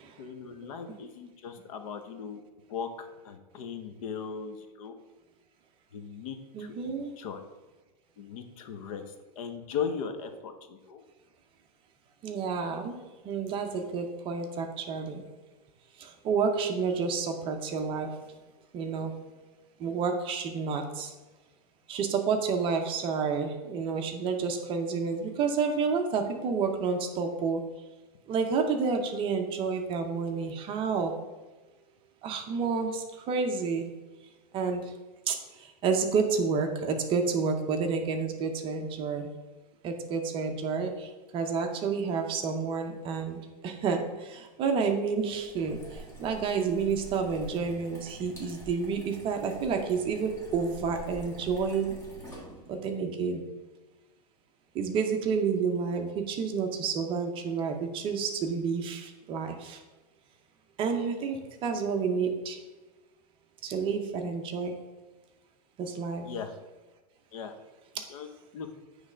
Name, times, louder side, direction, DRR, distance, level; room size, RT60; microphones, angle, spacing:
voice 1, 0.2-2.4 2.7-4.9 5.9-7.5 8.2-11.0 66.2-66.5 67.3-67.5 68.1-68.3 68.5-68.7, left 6 dB, 55° left, 7 dB, 0.8 m, -38 dB
voice 2, 6.5-7.1 12.2-13.0 13.2-15.2 16.0-18.1 18.7-19.1 19.8-21.1 21.9-27.6 28.3-31.1 32.2-33.9 34.5-34.8 35.3-35.4 35.8-39.3 39.8-43.4 43.6-45.8 46.2-51.9 52.7-53.4 54.7-59.8 60.8-62.6 63.6-64.7 65.8-66.3, right 5 dB, 25° right, 5 dB, 0.6 m, -30 dB
sound 1, 45.3-52.9, right 2 dB, 15° left, 1.6 m, -47 dB
8.7 x 3.3 x 5.0 m, 1.2 s
supercardioid pair, 150°, 20 cm